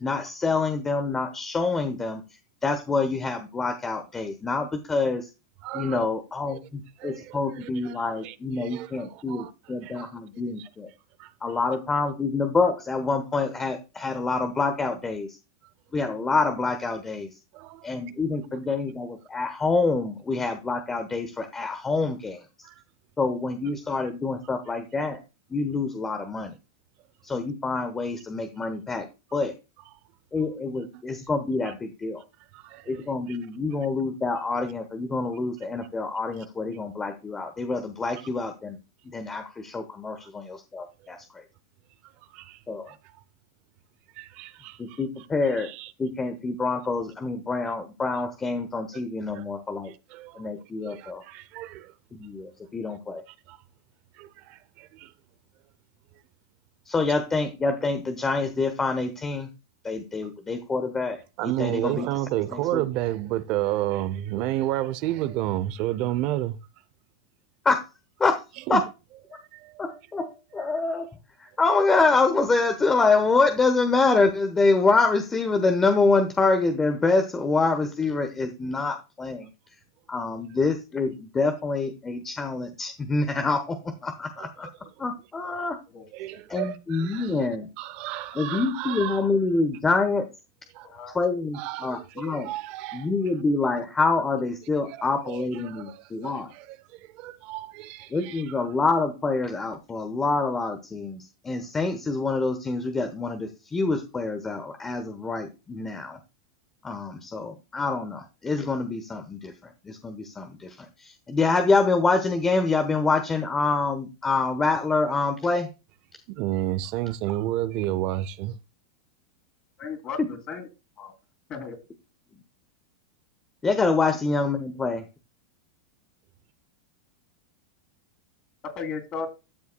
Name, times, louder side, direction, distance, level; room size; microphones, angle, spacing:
voice 1, 0.0-2.2 2.6-5.3 5.7-10.9 11.4-15.3 15.9-17.3 17.8-22.4 23.2-25.2 25.5-26.5 27.2-29.1 29.3-29.5 30.3-32.2 32.9-38.8 39.1-41.2 42.7-42.9 44.8-45.7 46.0-49.9 50.4-51.2 52.1-53.2 56.9-59.5 59.8-62.1 62.5-62.9 67.6-67.8 68.2-68.4 68.7-68.8 69.8-71.1 71.4-79.5 80.1-84.7 85.0-85.8 86.5-87.7 88.3-90.3 91.1-92.5 92.9-96.5 98.1-106.2 106.8-109.5 109.8-115.7 123.6-125.0, left 3 dB, 15° left, 1.2 m, -26 dB
voice 2, 5.6-6.0 7.0-9.5 9.8-10.1 10.6-10.7 11.2-11.3 17.5-17.9 22.6-22.7 31.6-31.7 32.5-33.0 33.3-33.4 42.3-42.6 42.9-43.0 44.2-45.0 45.6-45.9 49.3-49.4 49.8-51.9 53.5-53.6 54.2-55.1 61.4-66.6 68.7-68.8 69.3-69.8 84.4-84.5 84.8-84.9 86.1-87.4 87.8-89.2 90.7-90.9 91.5-93.1 94.9-98.4 116.3-118.5, right 14 dB, 50° right, 0.7 m, -31 dB
voice 3, 90.8-91.1 119.8-120.7 121.0-121.1 121.5-121.8 128.8-129.3, left 5 dB, 40° left, 3.5 m, -35 dB
12.5 x 7.0 x 2.3 m
hypercardioid pair, 115°, 2 cm